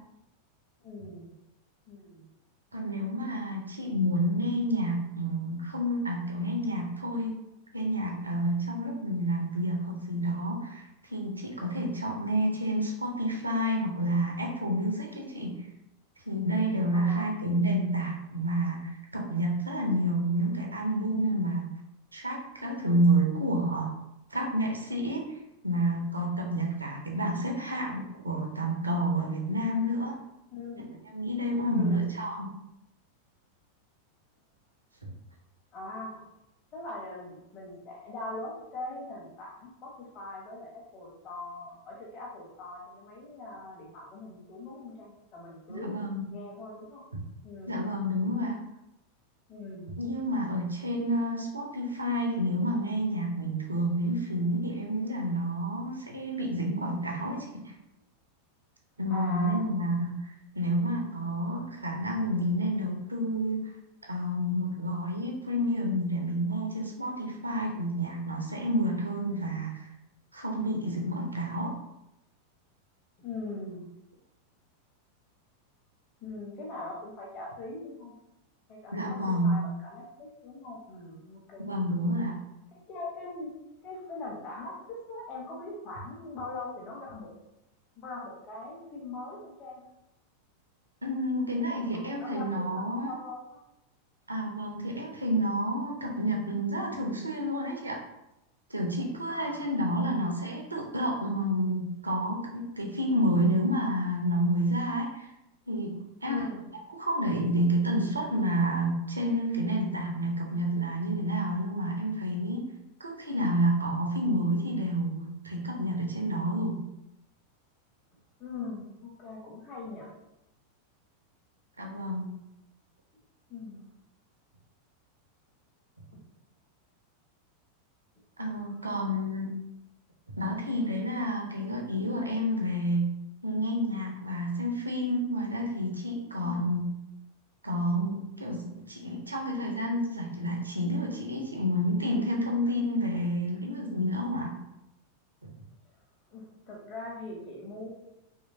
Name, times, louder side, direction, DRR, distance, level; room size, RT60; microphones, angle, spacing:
voice 1, 0.8-1.4 1.9-2.3 16.9-17.4 30.5-31.0 31.7-32.1 35.7-36.2 36.7-46.0 46.3-47.0 47.4-47.9 49.5-50.0 59.1-59.7 73.2-73.9 76.2-78.1 78.7-81.8 82.7-83.5 83.8-87.3 88.0-89.8 91.7-93.6 99.3-99.7 106.2-106.7 118.4-120.1 123.5-123.9 126.1-126.2 136.4-136.8 146.3-147.9, left 2 dB, 35° left, -3 dB, 1.0 m, -41 dB
voice 2, 2.7-7.3 7.7-15.6 16.3-21.7 22.1-23.9 24.3-25.4 25.6-30.1 31.1-32.5 35.0-35.1 45.7-46.2 47.7-48.6 49.9-57.7 59.0-63.6 64.1-69.9 70.3-71.7 78.9-79.6 81.6-82.4 91.0-93.2 94.3-98.0 98.7-105.3 105.7-105.9 106.2-106.5 107.0-112.6 113.0-116.8 121.8-122.3 128.4-129.5 130.4-133.1 133.4-136.8 137.6-144.5, equal, 80° right, 1 dB, 0.6 m, -29 dB
3.0 x 2.8 x 2.7 m, 0.89 s
figure-of-eight pair, 90°, 0 cm